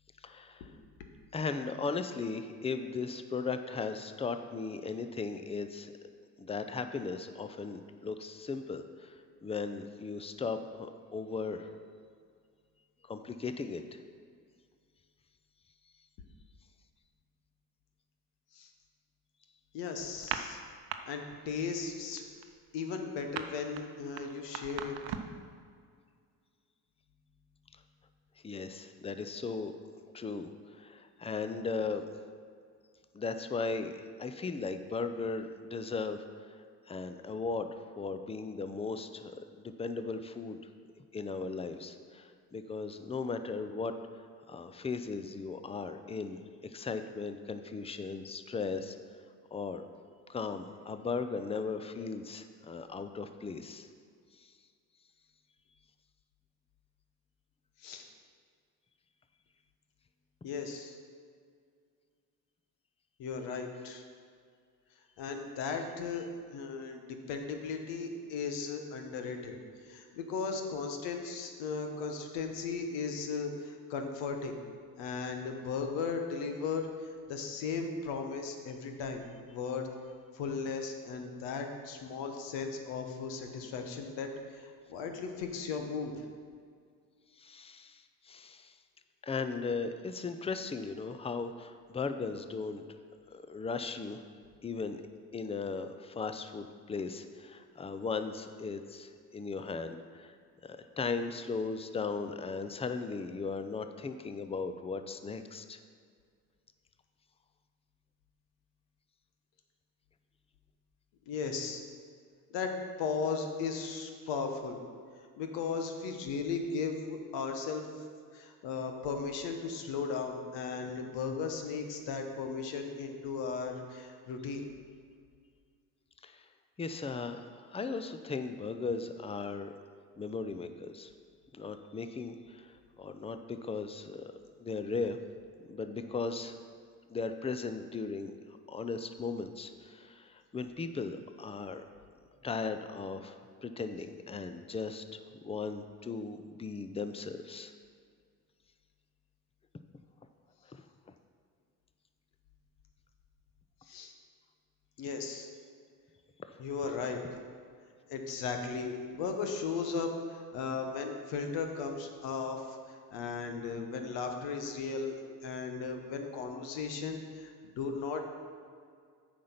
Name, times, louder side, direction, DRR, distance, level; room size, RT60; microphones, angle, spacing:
voice 1, 0.2-0.7 1.3-5.9 6.4-9.1 9.4-11.7 13.0-14.0 28.4-29.7 30.1-32.1 33.1-36.2 36.5-40.6 41.1-43.9 44.5-49.0 49.5-49.8 50.3-53.9 54.4-54.5 87.4-88.7 89.2-93.0 93.3-94.2 94.6-95.0 95.3-100.4 100.6-105.8 126.2-126.5 126.8-129.7 130.2-131.1 131.5-134.3 134.6-135.2 135.7-136.6 137.1-138.3 138.7-141.8 142.4-147.7 150.7-150.8 156.5-156.6, left 4 dB, 15° left, 9 dB, 0.5 m, -37 dB
voice 2, 19.7-20.6 21.1-22.2 22.7-25.0 57.8-58.0 60.4-60.9 63.2-64.0 65.2-66.2 66.5-69.6 69.9-74.6 75.0-76.9 77.3-79.9 80.3-86.2 111.3-111.8 112.5-112.7 113.0-114.8 115.4-117.8 118.3-124.7 153.9-154.1 155.0-155.5 156.6-157.2 158.1-162.8 163.1-168.3, left 5 dB, 65° left, 5 dB, 1.2 m, -36 dB
sound 1, 20.1-21.0 21.3-21.6 21.9-25.4, right 9 dB, 55° right, 0.8 m, -39 dB
8.7 x 5.2 x 5.8 m, 2.1 s
hypercardioid pair, 65°, 46 cm